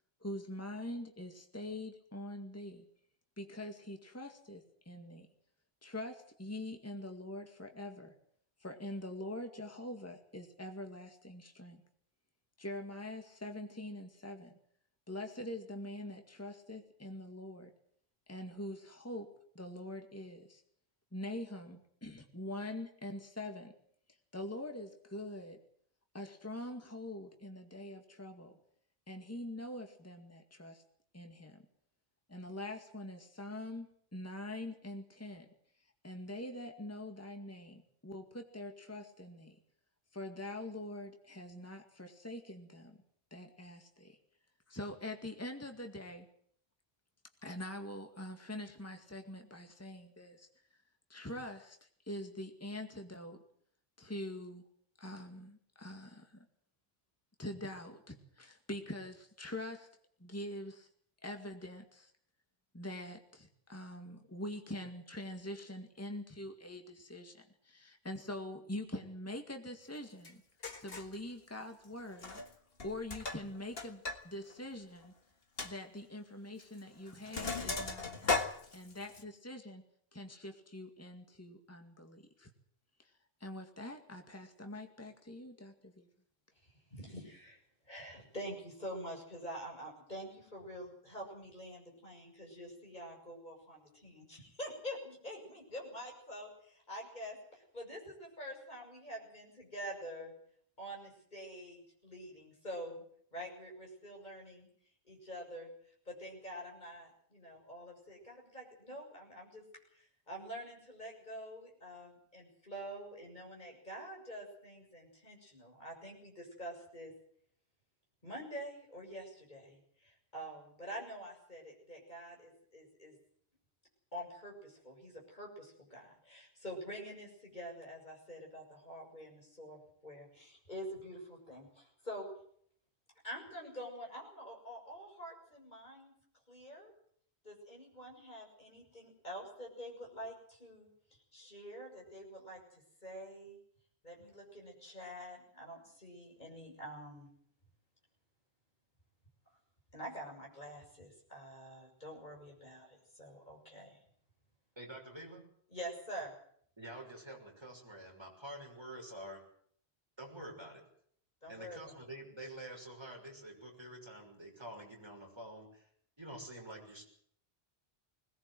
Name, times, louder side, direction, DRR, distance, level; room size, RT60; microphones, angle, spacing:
voice 1, 0.2-2.9 3.4-5.3 5.8-8.1 8.6-11.8 12.6-14.5 15.1-17.7 18.3-19.3 19.5-20.6 21.1-23.7 24.3-25.6 26.1-28.6 29.1-30.8 31.1-31.7 32.3-35.5 36.0-39.6 40.1-43.0 43.3-44.2 44.7-46.3 47.4-50.5 51.1-53.4 54.0-54.6 55.0-56.5 57.4-59.9 60.2-60.9 61.2-62.1 62.7-70.4 70.8-72.4 72.8-75.1 75.6-79.8 80.1-82.5 83.4-86.1, left 1 dB, 15° left, 4 dB, 2.1 m, -44 dB
Sink (filling or washing), 70.2-70.3 70.6-71.2 72.1-72.5 72.8-74.2 74.5-74.6 75.0-75.1 75.6-75.7 76.6-76.8 77.1-79.2, left 3 dB, 65° left, 1.9 m, -37 dB
voice 2, 86.6-100.3 100.8-103.0 103.3-104.7 105.0-109.6 109.9-117.1 118.2-123.1 124.1-132.3 133.2-136.1 136.5-136.9 137.4-140.9 141.3-143.6 144.0-147.3 149.5-149.6 149.9-154.0 155.7-156.3 161.4-162.0, equal, 45° left, 0 dB, 6.9 m, -47 dB
voice 3, 154.8-155.4 156.8-159.4 160.2-160.8 161.5-165.9 166.2-167.0, right 1 dB, 25° right, 0 dB, 6.0 m, -48 dB
21.0 x 18.5 x 7.8 m, 0.63 s
omnidirectional pair, 1.1 m